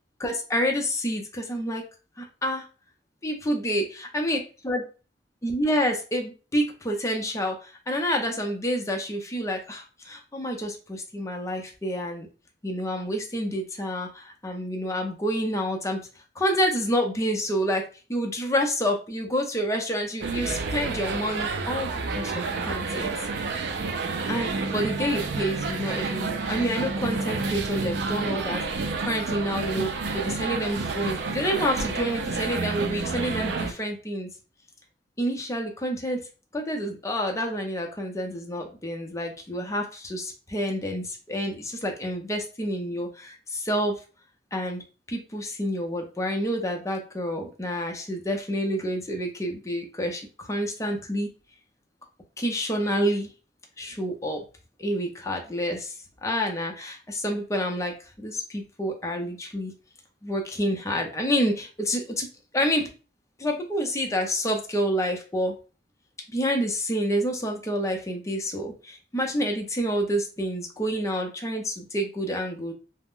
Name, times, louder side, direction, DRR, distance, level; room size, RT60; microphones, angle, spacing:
voice 1, 0.2-1.8 2.2-2.7 3.2-4.4 4.6-4.8 5.4-12.3 12.6-16.1 16.4-17.8 18.1-23.3 24.3-34.3 35.2-36.2 36.5-44.0 44.5-44.8 45.1-51.3 52.4-53.3 53.8-54.4 54.8-59.7 60.2-62.3 62.5-62.9 63.4-65.5 66.3-72.7, equal, 15° left, 2 dB, 0.5 m, -28 dB
sound 1, 20.2-33.7, right 4 dB, 70° right, 0.4 m, -29 dB
2.4 x 2.1 x 3.5 m, 0.35 s
head